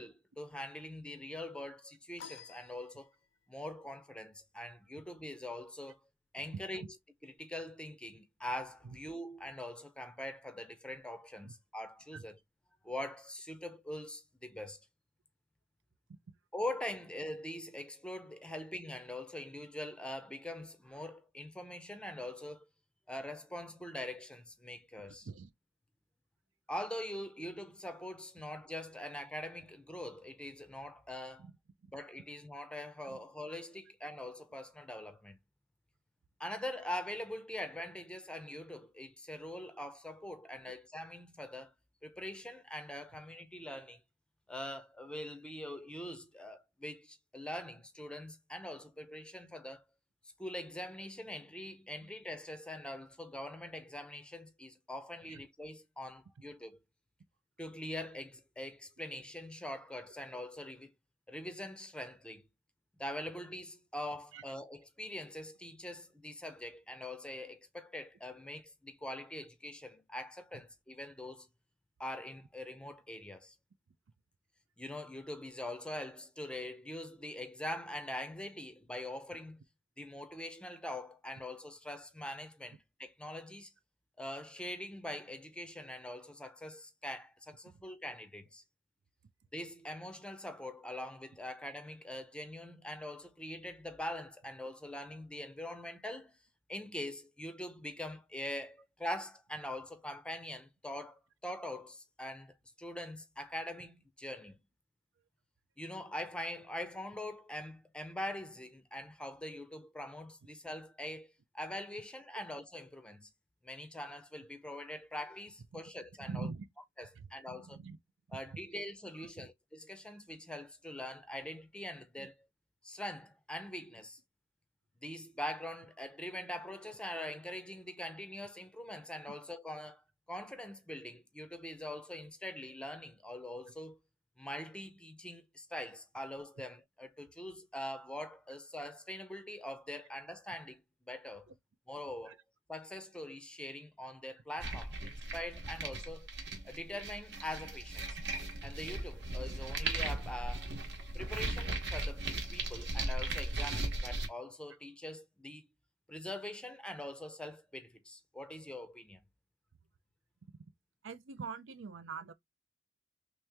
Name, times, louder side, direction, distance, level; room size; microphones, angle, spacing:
voice 1, 0.0-3.1 3.5-6.0 6.3-6.9 7.2-12.4 12.8-14.8 16.5-22.7 23.1-25.3 26.7-31.5 31.9-35.4 36.4-41.7 42.0-44.0 44.5-49.8 50.4-56.8 57.6-60.9 61.3-62.4 63.0-71.5 72.0-73.5 74.8-79.6 80.0-83.7 84.2-88.6 89.5-96.4 96.7-104.6 105.8-113.3 113.6-116.5 117.0-117.8 118.3-122.3 122.8-124.2 125.0-130.0 130.3-134.0 134.4-141.4 141.9-142.4 142.7-146.3 146.6-148.2 148.6-150.7 151.2-155.7 156.1-159.2, left 1 dB, 5° left, 0.5 m, -43 dB
sound 1, 2.2-3.6, left 7 dB, 65° left, 0.5 m, -52 dB
voice 2, 116.3-116.7 117.2-118.0 119.2-119.5 122.2-122.3 141.5-141.6 142.3-142.4 150.7-150.8 161.0-162.3, right 5 dB, 85° right, 0.5 m, -44 dB
sound 2, 144.6-154.3, right 2 dB, 65° right, 1.0 m, -37 dB
3.2 x 2.9 x 3.4 m
head